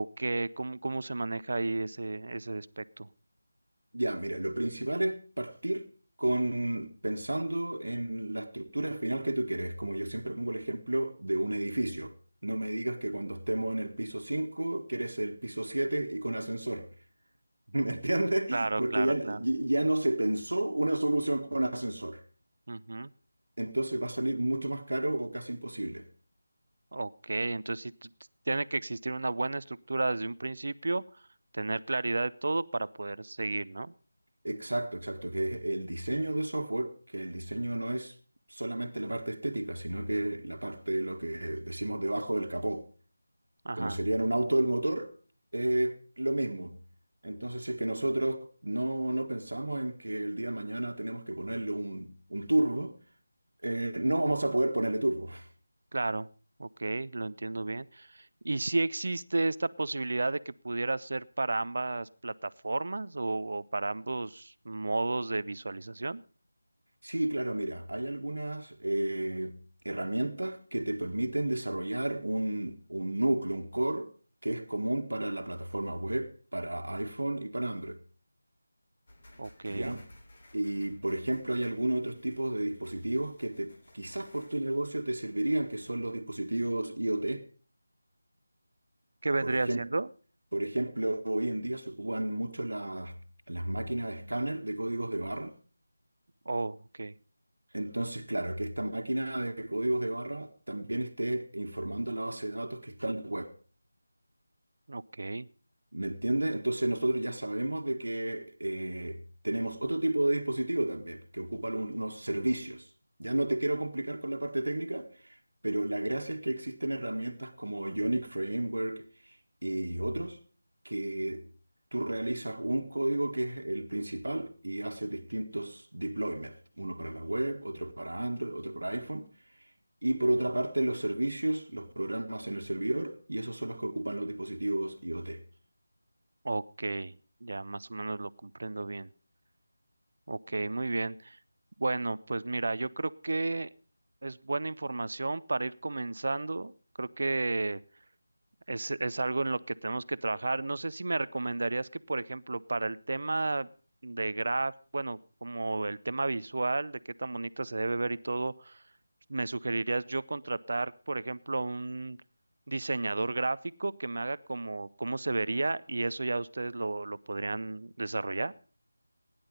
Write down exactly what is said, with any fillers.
qué, cómo, cómo se maneja ahí ese, ese aspecto? Ya, mira, lo principal es partir con pensando en la estructura final que tú quieres. Como yo siempre pongo el ejemplo de un edificio. No me digas que cuando estemos en el piso cinco quieres el piso siete y con ascensor. ¿Me entiendes? Claro, Porque claro, ya, claro. ya no se pensó una solución con ascensor. Ujú. Entonces va a salir mucho más caro o casi imposible. Ok, entonces sí, t- t- tiene que existir una buena estructura desde un principio, tener claridad de todo para poder seguir, ¿no? Exacto, exacto, que el diseño de software, que el diseño no es solamente la parte estética, sino que la parte de lo que decimos debajo del capó, como Ajá. sería en un auto del motor, es lo mismo. Entonces, si es que nosotros no, no pensamos en que el día de mañana tenemos que ponerle un, un turbo, eh, no vamos a poder ponerle turbo. Claro, ok, lo entiendo bien. ¿Y si existe esta posibilidad de que pudiera ser para ambas plataformas o, o para ambos modos de visualización? Sí, claro, mira, hay algunas eh, herramientas que te permiten desarrollar un, un núcleo, un core, que es común para la plataforma web, para iPhone y para Android, Ok, ¿ya? Y, por ejemplo, hay algunos otros tipos de dispositivos que te- quizás por tu negocio te servirían, que son los dispositivos IoT. ¿qué Por vendría ejemplo, siendo? por ejemplo, hoy en día se ocupan mucho las, las máquinas de escáner de códigos de barra. Oh, ok, Entonces, claro, que esta máquina de códigos de barra también esté informando a la base de datos que está en web. ok, ¿Me entiendes? Entonces nosotros ya sabemos de que eh, tenemos otro tipo de dispositivo también, que ocupan unos servicios. Ya no te quiero complicar con la parte técnica, pero la gracia es que existen herramientas como Ionic Framework y otros que tú realizas un código que es el principal y haces distintos deployments, uno para la web, otro para Android, otro para iPhone. Y por otra parte, los servicios los programas en el servidor y esos son los que ocupan los dispositivos IoT. ok, ya más o menos lo comprendo bien. Ok, muy bien. Bueno, pues mira, yo creo que es buena información para ir comenzando. Creo que es, es algo en lo que tenemos que trabajar. No sé si me recomendarías que, por ejemplo, para el tema de graph, bueno, como el tema visual, de qué tan bonita se debe ver y todo, me sugerirías yo contratar, por ejemplo, un diseñador gráfico que me haga como cómo se vería y eso ya ustedes lo, lo podrían desarrollar.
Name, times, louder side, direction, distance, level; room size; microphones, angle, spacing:
voice 1, 0.0-3.1 18.5-19.4 22.7-23.1 26.9-28.1 28.5-31.0 31.5-33.9 43.6-44.0 55.9-56.3 56.6-66.2 79.4-80.0 89.2-90.1 96.5-97.1 104.9-105.5 136.4-137.2 137.4-139.1 140.3-141.4 141.8-143.7 144.2-146.7 147.0-147.8 148.7-153.7 154.0-158.8 159.3-162.2 162.7-168.5, right 2 dB, 55° right, 0.6 m, -32 dB
voice 2, 3.9-5.9 6.2-12.1 12.4-16.9 17.7-22.2 23.6-26.1 34.4-38.1 38.5-42.9 43.8-45.1 45.5-46.8 47.2-52.9 53.6-55.5 67.0-74.1 74.4-78.0 79.7-80.1 80.5-87.5 89.4-89.9 90.5-93.2 93.5-95.5 97.7-103.5 105.9-112.9 113.2-115.4 115.6-119.1 119.6-120.4 120.8-121.5 121.9-129.3 130.0-135.4, right 1 dB, 70° right, 1.6 m, -32 dB
sound 1, 79.1-86.1, left 1 dB, 40° left, 3.5 m, -58 dB
17.0 x 10.5 x 5.2 m
figure-of-eight pair, 165°, 0 cm